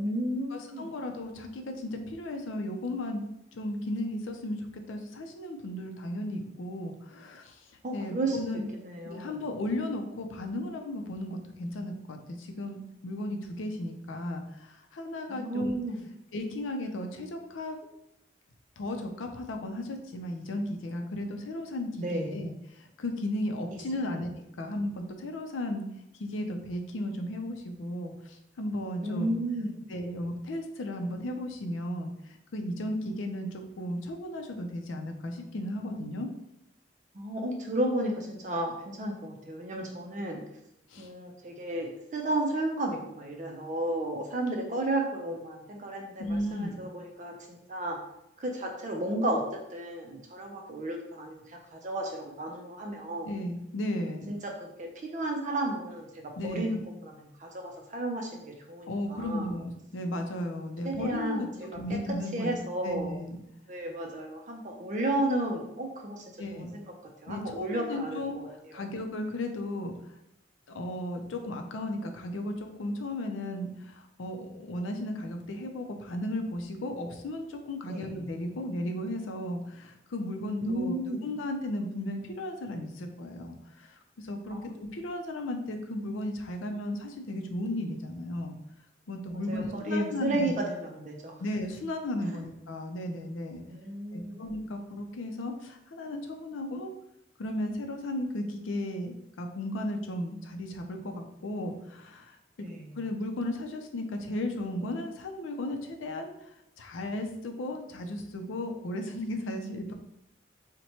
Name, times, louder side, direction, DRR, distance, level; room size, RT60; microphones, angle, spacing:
voice 1, 0.0-0.9 7.8-8.4 8.8-9.3 15.3-16.0 22.0-22.4 23.9-24.0 29.0-29.8 37.1-40.4 41.0-48.0 48.4-53.3 54.3-56.1 56.4-59.5 60.8-61.5 62.3-63.2 63.7-66.2 66.5-66.9 67.2-68.5 68.7-68.8 77.9-78.2 80.5-81.2 84.5-84.7 89.3-91.4 93.7-94.4 102.6-102.9, right 1 dB, 40° right, 1 dB, 0.4 m, -33 dB
voice 2, 0.5-3.2 3.5-7.6 7.9-8.7 9.1-15.7 16.3-17.8 18.8-25.8 26.2-29.4 29.9-36.3 40.9-41.1 46.2-46.8 53.3-54.3 56.4-56.8 58.9-62.5 62.8-63.4 66.4-66.7 67.3-69.9 70.7-83.9 84.2-88.6 89.1-90.5 91.4-93.6 94.1-96.9 97.4-102.7 103.0-106.5 106.8-109.9, left 1 dB, 90° left, 4 dB, 0.5 m, -35 dB
4.1 x 2.1 x 2.8 m, 0.83 s
head